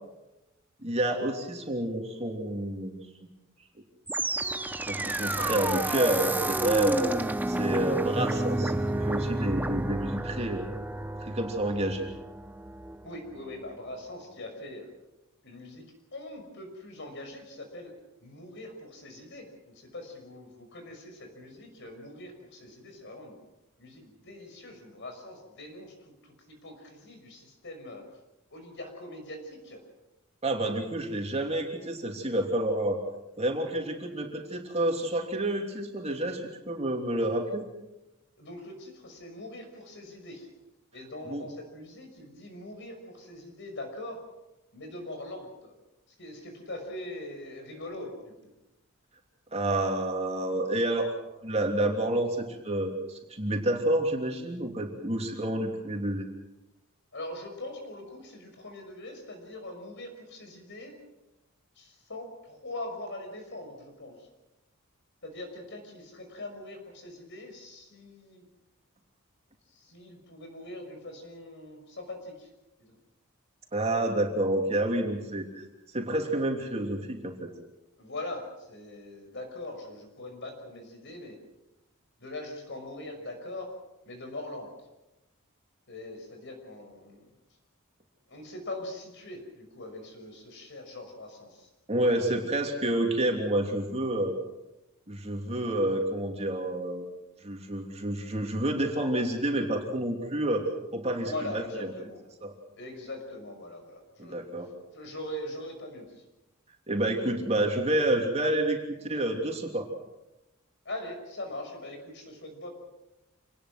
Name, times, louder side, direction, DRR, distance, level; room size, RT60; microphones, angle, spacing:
voice 1, 0.8-2.9 4.8-7.0 7.5-10.7 11.2-12.0 30.4-33.0 33.4-37.7 41.3-41.4 49.5-56.3 73.7-75.6 75.9-77.5 91.9-94.3 95.1-97.0 97.4-101.9 102.4-102.5 104.2-104.7 106.9-109.9, right 1 dB, 30° right, 2 dB, 3.2 m, -29 dB
sound 1, 4.1-13.2, right 1 dB, 10° right, 0.8 m, -31 dB
voice 2, 13.0-14.9 15.4-17.9 18.2-23.4 23.8-28.0 28.5-29.8 38.4-40.5 40.9-44.2 44.7-45.7 46.2-48.3 57.1-61.0 61.8-64.3 65.2-68.4 69.7-72.5 72.8-73.0 78.0-81.4 82.2-83.7 84.0-84.7 85.9-87.3 88.3-91.7 101.2-102.2 102.8-104.5 104.9-106.2 110.8-112.7, left 1 dB, 60° left, 5 dB, 5.8 m, -42 dB
27.0 x 19.5 x 6.1 m, 0.96 s
head